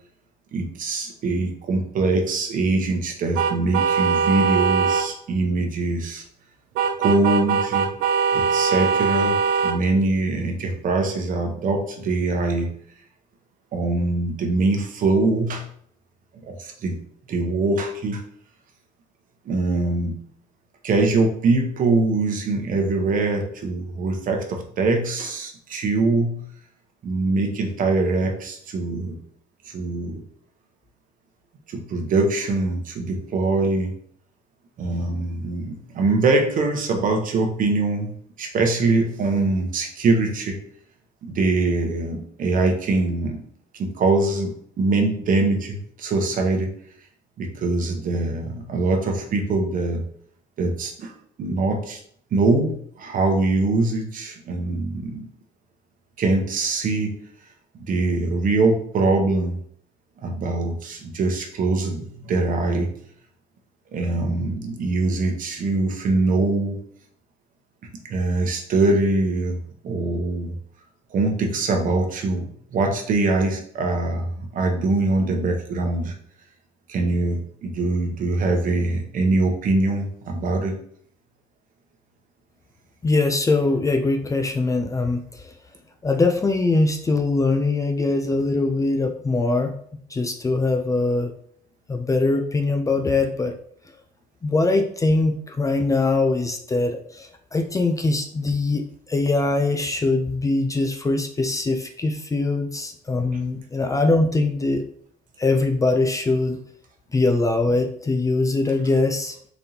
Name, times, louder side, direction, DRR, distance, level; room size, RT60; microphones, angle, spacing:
voice 1, 0.5-6.2 7.0-7.9 8.3-9.4 9.6-12.7 13.7-15.7 16.3-17.0 17.3-18.2 19.5-20.2 20.8-26.4 27.0-29.2 29.7-30.2 31.7-33.9 34.8-38.1 38.4-40.6 41.2-43.4 43.8-46.7 47.4-50.0 50.6-51.1 51.4-52.0 52.3-55.3 56.2-57.1 57.9-59.6 60.2-62.9 63.9-66.8 68.1-70.6 71.1-72.4 72.7-76.1 76.9-80.7, right 3 dB, 50° right, 3 dB, 0.9 m, -23 dB
sound 1, 3.3-5.1 6.8-9.8, right 6 dB, 70° right, 0.5 m, -21 dB
voice 2, 83.0-85.4 86.0-89.7 90.1-91.3 91.9-93.5 94.4-104.8 105.4-106.6 107.1-109.4, left 3 dB, 20° left, 5 dB, 0.4 m, -22 dB
4.0 x 3.4 x 2.8 m, 0.62 s
cardioid pair, 110°, 17 cm